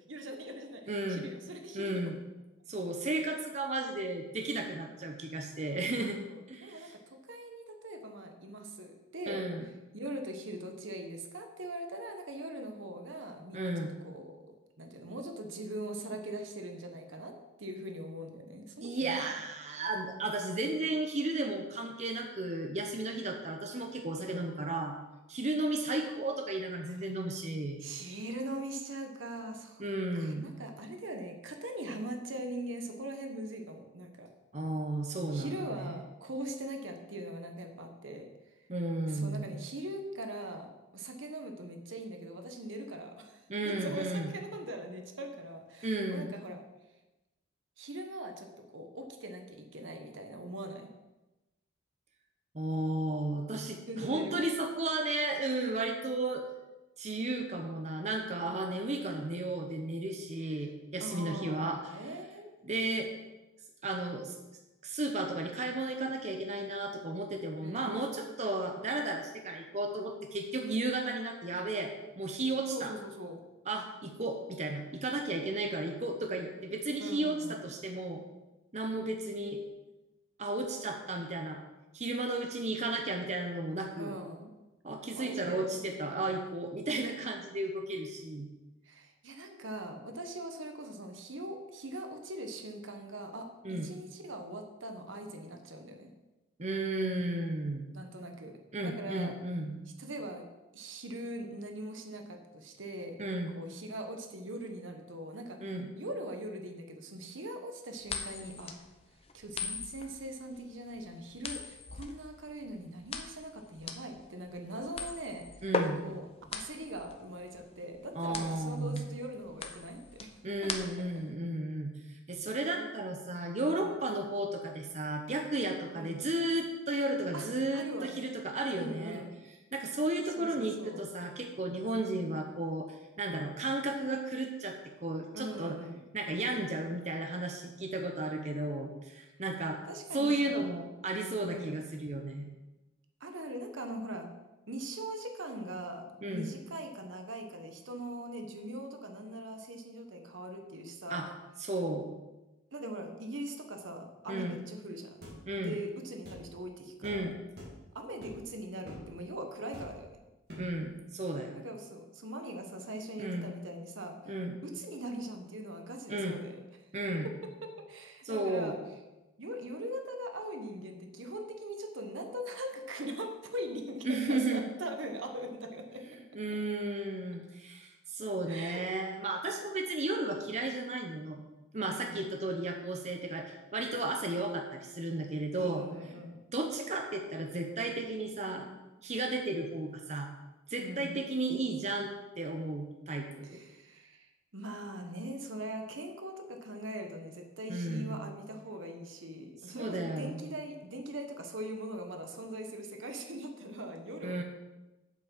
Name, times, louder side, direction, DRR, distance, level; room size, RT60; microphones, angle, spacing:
voice 1, 0.1-1.9 5.7-9.5 9.9-19.3 24.2-24.4 27.8-29.8 30.1-34.3 35.3-38.3 39.1-43.4 43.6-46.6 47.8-50.9 53.9-54.4 60.4-60.7 61.0-62.5 67.6-67.8 72.7-73.4 77.0-77.6 84.0-84.5 85.2-85.8 88.8-96.1 97.9-98.6 98.8-99.4 100.0-100.5 100.7-103.2 103.5-105.7 106.0-108.8 109.3-115.5 116.0-120.3 120.6-120.9 123.6-123.9 125.9-126.3 127.3-127.5 127.7-128.2 128.7-129.4 130.4-131.0 135.3-136.0 139.9-140.7 141.5-141.8 143.2-144.3 144.7-151.3 152.7-155.2 155.6-157.3 157.9-160.2 161.5-164.3 164.6-166.6 167.2-168.8 169.4-176.2 178.5-178.8 181.8-182.2 185.6-186.4 190.8-191.2 193.4-204.4, right 1 dB, 80° right, 6 dB, 1.2 m, -41 dB
voice 2, 0.9-1.3 1.7-2.2 2.7-6.2 6.5-6.9 9.3-9.7 13.5-14.0 18.8-25.0 25.3-27.8 29.8-30.5 34.5-35.9 38.7-39.5 43.5-44.3 45.8-46.3 52.5-56.4 57.0-61.8 62.6-63.1 63.8-64.3 64.8-72.9 73.7-78.2 78.7-79.6 80.4-81.6 81.9-84.2 84.8-88.5 93.6-93.9 96.6-97.9 98.7-99.8 103.2-103.6 105.6-105.9 115.6-116.1 118.1-119.1 120.4-121.9 122.3-129.2 129.7-135.8 136.1-139.8 140.1-142.5 146.2-146.5 151.1-151.3 151.6-152.1 154.3-154.6 155.5-155.8 157.0-157.4 160.6-161.6 163.2-163.5 164.3-164.6 166.1-166.4 166.9-167.3 168.3-168.8 174.0-174.7 176.3-181.4 181.7-186.1 186.5-188.7 189.0-190.3 190.7-193.6 197.7-198.2 199.7-200.5 204.2-204.4, right 2 dB, 35° right, 4 dB, 0.9 m, -34 dB
sound 1, 108.0-121.2, left 4 dB, 30° left, 0.7 m, -39 dB
sound 2, 155.2-155.4 156.2-156.4 157.0-157.2 157.6-157.8 158.2-158.5 158.9-159.1 159.7-160.1 160.5-160.8, equal, 55° right, 3.2 m, -46 dB
7.8 x 5.9 x 7.4 m, 1.0 s
head